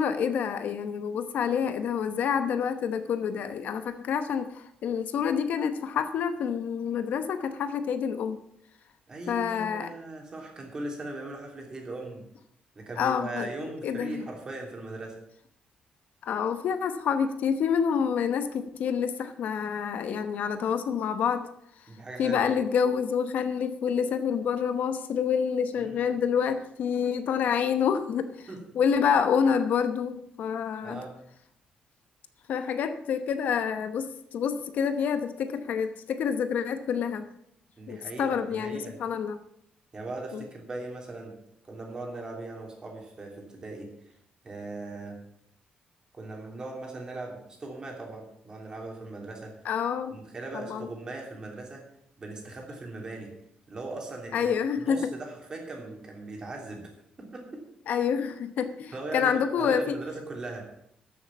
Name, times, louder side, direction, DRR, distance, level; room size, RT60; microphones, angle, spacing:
voice 1, 0.0-8.4 9.3-9.9 13.0-13.5 13.8-14.2 16.2-21.5 22.2-28.5 28.7-31.0 32.5-37.3 37.9-39.4 40.3-40.4 49.6-50.2 50.5-50.9 54.3-55.1 57.9-59.8, left 7 dB, 60° left, 10 dB, 0.9 m, -28 dB
voice 2, 9.1-12.2 12.7-15.2 21.9-22.5 25.8-26.0 28.5-28.6 30.8-31.1 37.8-39.0 39.9-41.3 41.6-43.9 44.4-45.2 46.1-49.5 50.1-51.8 52.2-53.3 53.7-54.5 54.8-56.9 57.2-57.6 58.9-60.7, right 2 dB, 25° right, 0 dB, 3.1 m, -39 dB
13.0 x 7.0 x 7.3 m, 0.74 s
cardioid pair, 170°, 3 cm